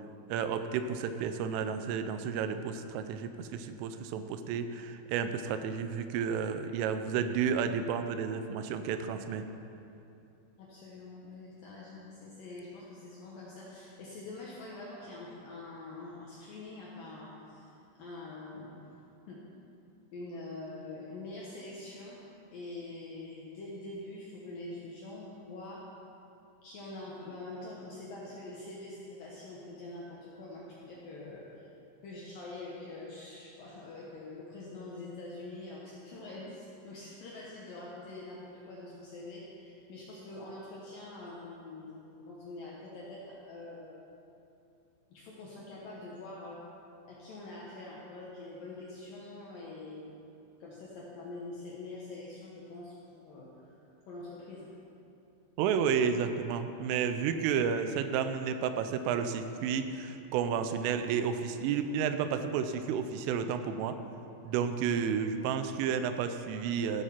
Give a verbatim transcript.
euh, opter pour cette personne-là dans ce, dans ce genre de poste stratégique, parce que je suppose que son poste est un peu stratégique vu que euh, il y a, vous êtes deux à dépendre des informations qu'elle transmet. Absolument, oui, tu raison. C'est c'est je pense que c'est souvent comme ça et c'est dommage, il faudrait vraiment qu'il y ait un p un un screening, enfin un mmh, une, heu, une meilleure sélection et dès le début, il faut que les gens voient qui on est en mais en même temps, on sait pas parce que les C V, c'est très facile, on peut dire n'importe quoi. Moi, je peux dire que que j'ai travaillé avec, heu, je sais pas, avec, heu, le président des États-Unis alors que c'est pas vrai. Donc c'est très facile de rajouter n'importe quoi dans son C V. Mais je pense qu'en entretien, hem, quand on est à tête à tête, heu, il faut qu'on soit capable de voir, heu, à qui on a affaire, poser que les bonnes questions et comme ça, ça permet une sé meilleure sélection, je pense, pour, heu, pour l'entreprise. Oui, oui, exactement. Mais vu que euh, cette dame n'est pas passée par le circuit conventionnel et officiel, elle n'est pas passée par le circuit officiel autant pour moi. Donc, euh, je pense qu'elle n'a pas suivi euh,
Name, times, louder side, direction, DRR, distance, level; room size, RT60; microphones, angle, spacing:
voice 1, 0.3-9.5 55.6-64.0 64.4-67.0, right 7 dB, 85° right, 9 dB, 3.2 m, -31 dB
voice 2, 10.6-17.7 18.0-18.8 19.3-19.4 20.1-22.2 22.5-25.8 26.6-31.7 32.0-44.0 45.1-46.6 47.1-50.1 50.6-53.7 54.1-54.7, left 2 dB, 70° left, -5 dB, 2.1 m, -45 dB
14.0 x 8.0 x 5.8 m, 2.7 s
omnidirectional pair, 5.7 m